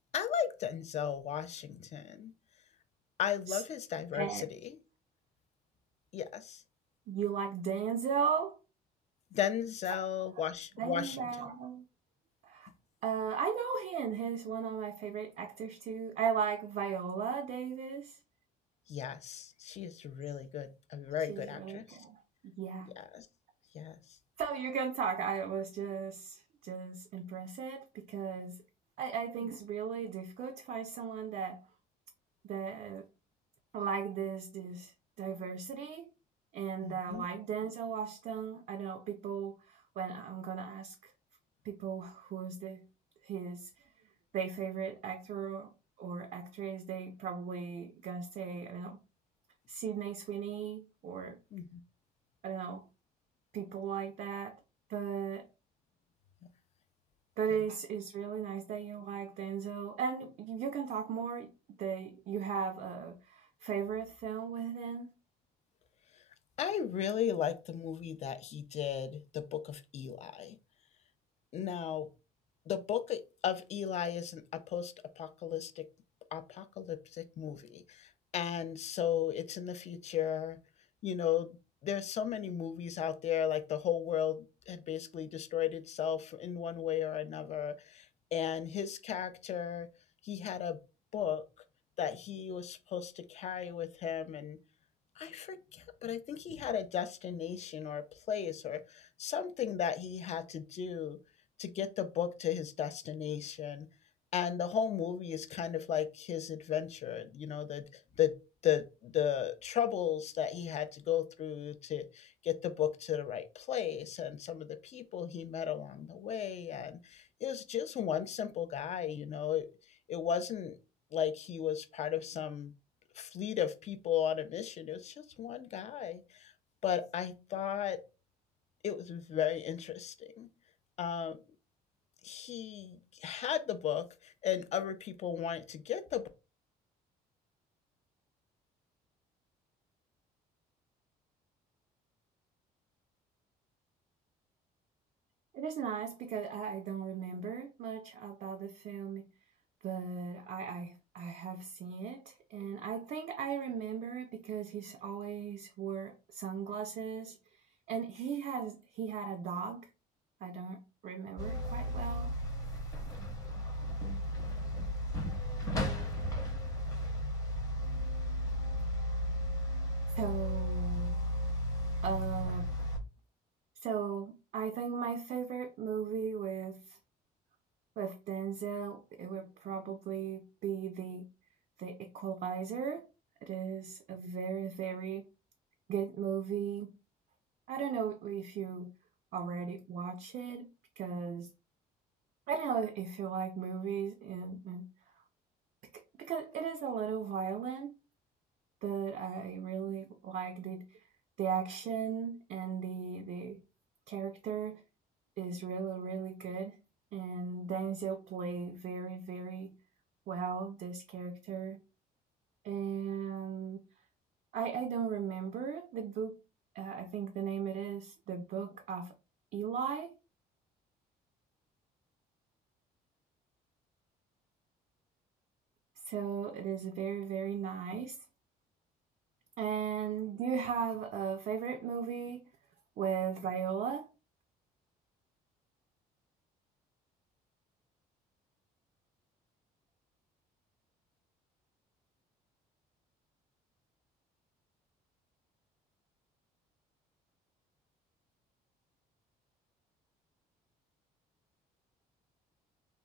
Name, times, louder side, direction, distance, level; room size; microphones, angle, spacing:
voice 1, 0.1-2.3 3.2-4.7 6.1-6.6 9.3-11.3 18.9-22.0 23.0-23.3 23.7-24.2 29.4-29.5 36.8-37.3 51.5-51.8 56.4-56.5 66.2-66.3 66.6-70.6 71.5-72.1 72.7-75.9 76.3-80.6 81.0-89.9 90.2-90.8 91.1-91.4 92.0-94.6 95.2-101.2 101.6-103.9 104.3-108.4 108.6-120.8 121.1-122.7 123.1-126.5 126.8-128.0 128.8-130.5 131.0-131.4 132.2-136.3, left 9 dB, 40° left, 0.4 m, -35 dB
voice 2, 7.1-8.6 10.8-11.8 12.4-12.7 13.0-18.2 21.3-22.9 24.4-28.6 29.0-31.6 32.4-33.1 33.7-34.9 35.2-36.1 36.5-41.1 41.6-42.9 43.2-43.7 44.3-45.7 46.0-49.0 49.7-51.4 52.4-52.8 53.5-54.6 54.9-55.5 57.4-61.5 61.8-65.1 145.5-149.2 149.8-157.4 157.9-159.9 160.4-162.3 170.1-171.2 172.0-172.7 173.8-177.0 178.0-181.3 181.8-183.1 183.4-185.2 185.9-186.9 187.7-188.9 189.3-190.7 191.0-191.5 192.5-194.9 196.2-198.0 198.8-200.9 201.4-203.6 204.1-204.8 205.4-206.8 207.1-209.8 210.3-211.8 212.6-213.8 214.5-216.4 216.7-219.1 219.5-220.1 226.1-228.2 229.6-232.4 233.0-234.1, right 7 dB, 50° right, 0.4 m, -37 dB
sound 1, 161.4-173.0, equal, 20° left, 0.7 m, -34 dB
3.5 x 2.0 x 2.2 m
cardioid pair, 110°, 17 cm